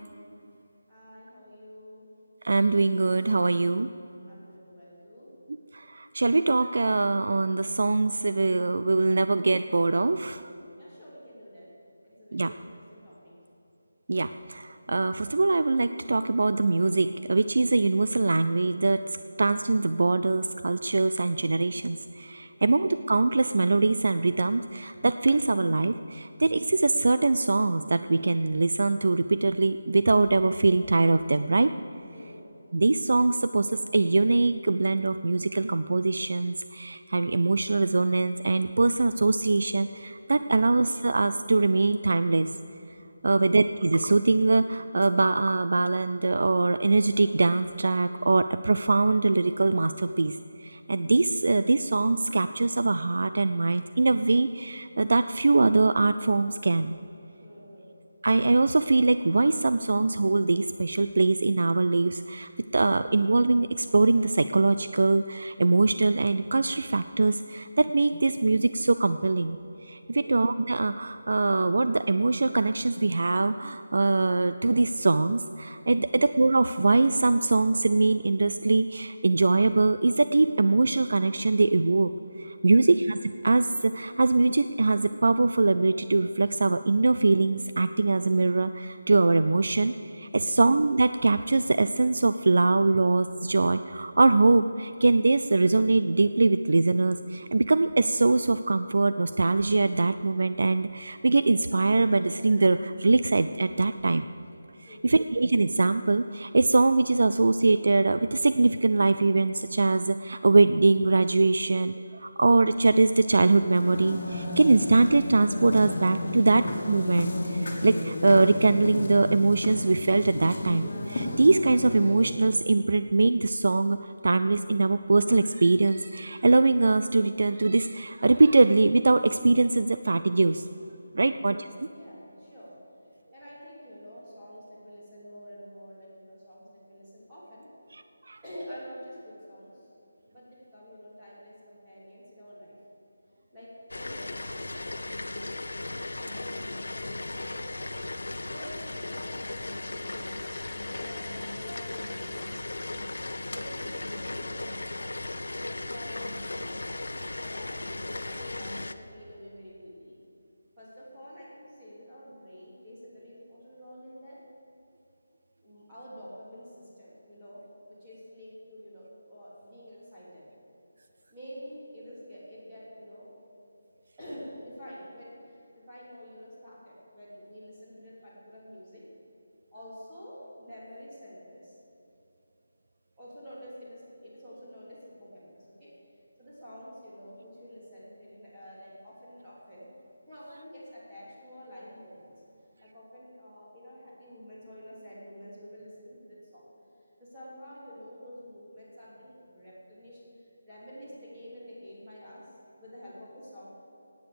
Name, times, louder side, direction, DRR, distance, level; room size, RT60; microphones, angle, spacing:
voice 1, 0.9-2.1 4.3-5.3 10.8-11.7 12.0-13.3 22.5-22.8 32.1-32.5 43.2-43.6 57.4-57.9 70.1-70.4 76.0-76.2 82.6-82.9 90.3-90.6 104.9-105.3 131.9-132.7 133.3-137.7 138.4-139.8 140.3-142.8 143.5-147.9 148.4-150.3 150.9-152.6 153.5-154.7 155.8-157.0 157.3-160.2 160.8-164.4 165.6-167.7 168.0-170.4 171.3-173.4 174.2-179.0 179.7-181.7 183.2-185.9 186.4-189.9 190.2-192.3 192.8-196.7 197.3-200.2 200.6-202.4 202.8-203.7, equal, 10° right, -11 dB, 3.1 m, -47 dB
voice 2, 2.4-3.9 5.7-10.4 12.3-12.5 14.1-19.0 19.4-31.7 32.7-42.5 43.2-56.9 58.2-82.1 82.4-104.3 105.0-130.6 131.1-131.7 138.3-138.4, right 3 dB, 50° right, 11 dB, 0.3 m, -23 dB
sound 1, 113.6-122.5, left 2 dB, 35° left, 2.0 m, -33 dB
sound 2, 143.9-158.9, left 2 dB, 75° left, 0.8 m, -36 dB
16.5 x 9.1 x 6.8 m, 3.0 s
figure-of-eight pair, 180°, 0 cm